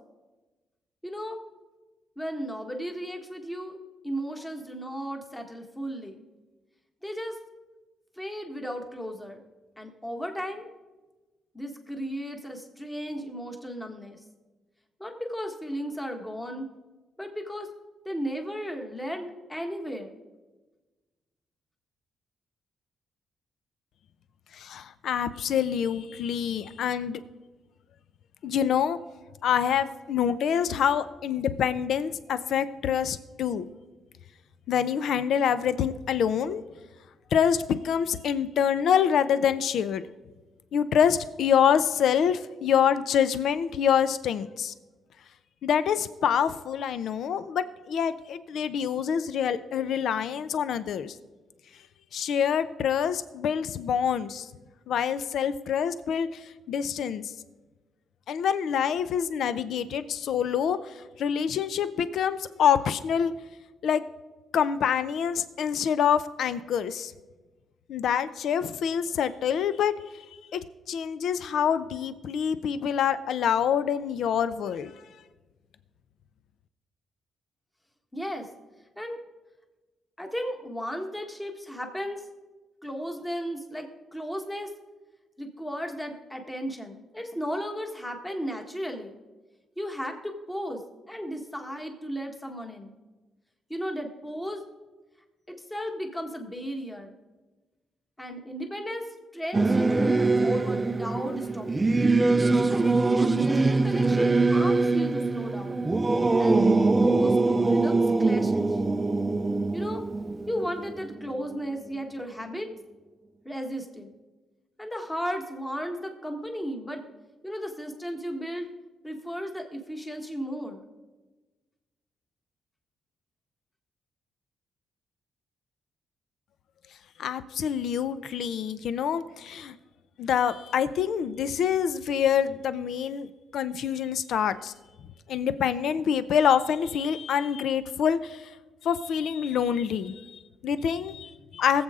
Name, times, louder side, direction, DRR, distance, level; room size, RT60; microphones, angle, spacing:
voice 1, 1.0-1.4 2.2-6.2 7.0-7.4 8.2-9.4 9.8-10.7 11.5-14.2 15.0-16.7 17.2-17.7 18.0-20.1 78.1-78.5 79.0-79.2 80.2-82.2 82.8-84.7 85.4-89.2 89.8-90.8 91.1-92.9 93.7-94.6 95.5-97.1 98.2-101.9 102.7-105.8 106.4-108.8 109.7-110.0 110.5-112.7 113.4-114.1 114.8-117.0 117.4-118.7 119.0-120.8, equal, 10° left, 3 dB, 1.4 m, -35 dB
voice 2, 24.5-27.2 28.4-29.0 29.4-33.7 34.7-36.6 37.3-40.0 40.7-44.7 45.6-51.1 52.1-54.5 54.9-57.3 58.3-63.3 63.8-64.0 64.5-67.1 67.9-69.9 70.5-70.6 70.9-74.9 127.2-129.7 130.2-134.7 135.3-138.5 138.8-141.8, left 8 dB, 70° left, 13 dB, 0.5 m, -26 dB
Singing / Musical instrument, 99.5-111.4, right 3 dB, 20° right, 0.4 m, -23 dB
21.0 x 7.8 x 3.7 m, 1.2 s
cardioid pair, 115°, 0 cm